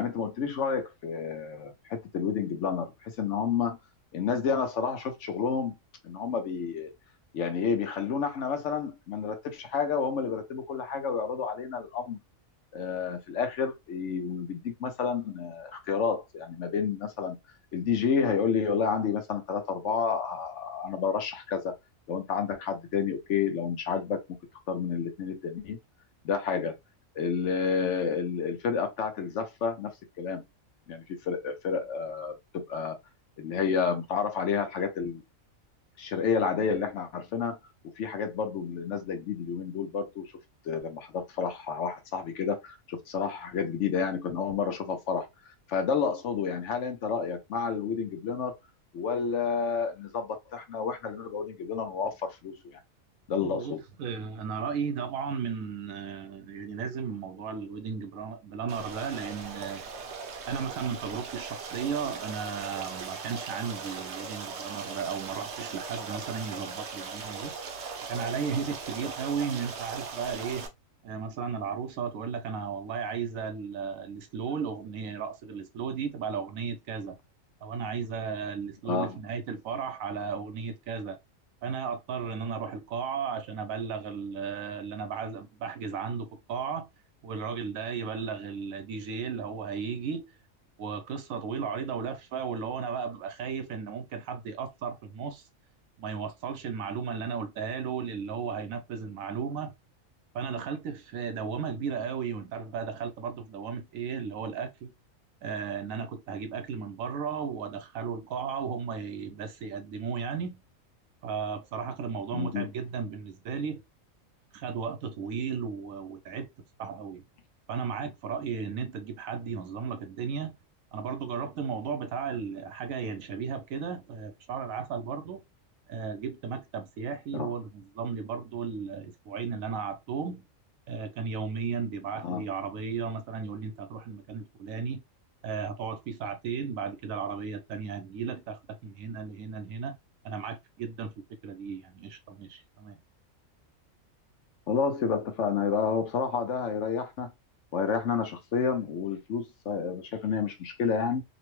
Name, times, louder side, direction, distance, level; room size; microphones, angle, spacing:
voice 1, 0.0-3.8 4.1-5.7 6.0-6.9 7.3-12.2 12.7-17.4 17.7-21.7 22.1-24.4 24.7-25.8 26.2-26.7 27.2-29.9 30.2-30.4 30.9-33.0 33.4-35.2 36.0-37.6 38.0-40.3 40.6-45.3 45.7-48.6 48.9-52.8 53.3-53.8 78.8-79.2 112.3-112.7 127.3-127.5 132.2-132.5 144.7-147.3 147.7-151.2, left 6 dB, 65° left, 0.9 m, -30 dB
voice 2, 53.4-59.8 60.5-67.5 68.1-70.7 71.0-77.2 77.6-81.2 81.6-86.9 87.2-90.3 90.8-95.4 96.0-99.7 100.3-104.9 105.4-110.6 111.2-113.8 114.5-116.5 116.8-117.2 117.7-120.5 120.9-125.4 125.9-130.4 130.9-135.0 135.4-139.9 140.2-141.1 141.4-143.0, right 6 dB, 85° right, 1.1 m, -35 dB
Stream, 58.7-70.7, right 5 dB, 60° right, 0.9 m, -39 dB
2.9 x 2.0 x 3.0 m
omnidirectional pair, 1.4 m